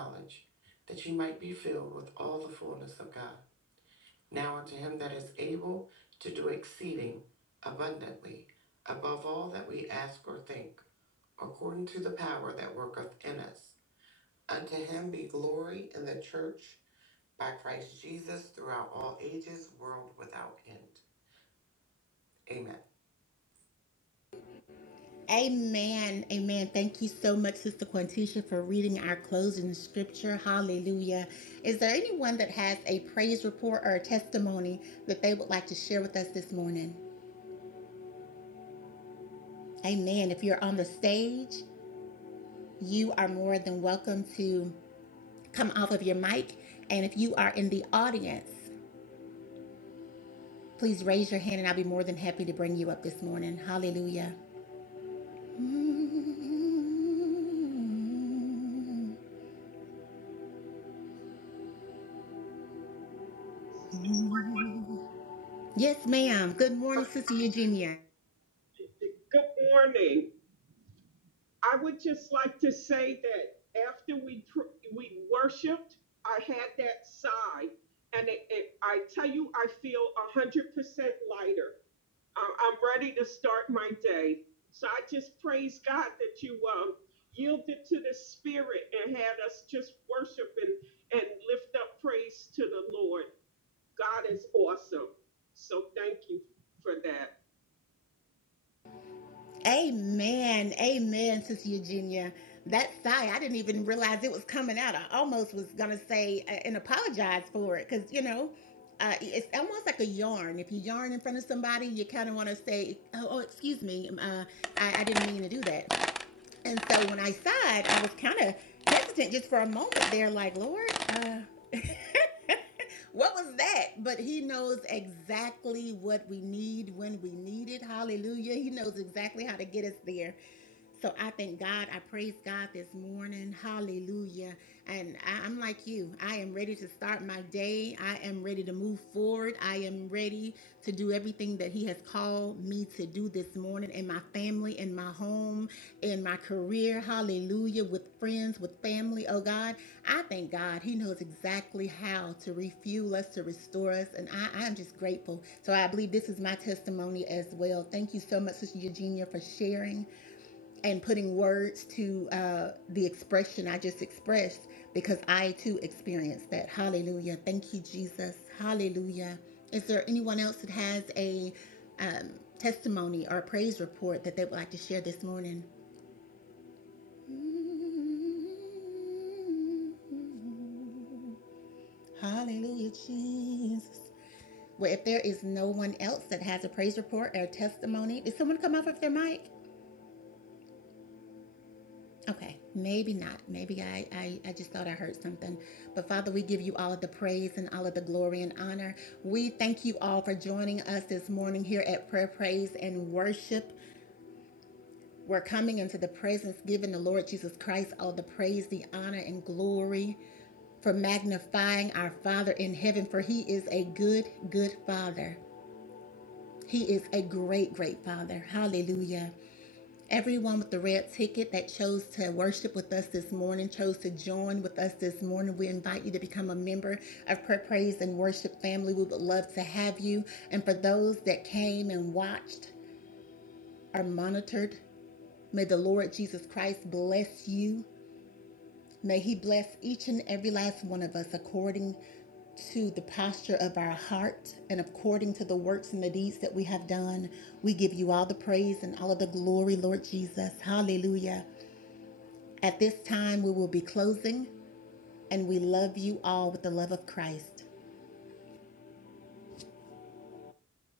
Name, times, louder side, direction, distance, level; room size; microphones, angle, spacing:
voice 1, 0.0-3.4 3.9-7.2 7.6-8.4 8.8-10.7 11.4-13.7 14.0-14.2 14.5-17.1 17.4-20.9 21.3-21.4 22.5-22.8, right 1 dB, 55° right, 3.3 m, -39 dB
voice 2, 24.3-68.0 98.8-260.5, left 3 dB, 35° left, 0.6 m, -33 dB
voice 3, 64.3-64.6 67.6-67.7 68.8-70.3 71.6-73.5 73.7-75.8 76.2-77.7 78.1-81.7 82.4-84.4 84.7-86.9 87.3-90.8 91.1-93.3 94.0-95.1 95.6-96.4 96.8-97.3, right 5 dB, 70° right, 0.6 m, -31 dB
sound 1, 114.6-116.2 116.8-117.1 117.5-117.6 117.8-118.5 118.8-119.3 119.6-121.3, equal, ahead, 0.3 m, -31 dB
12.5 x 4.5 x 4.8 m
head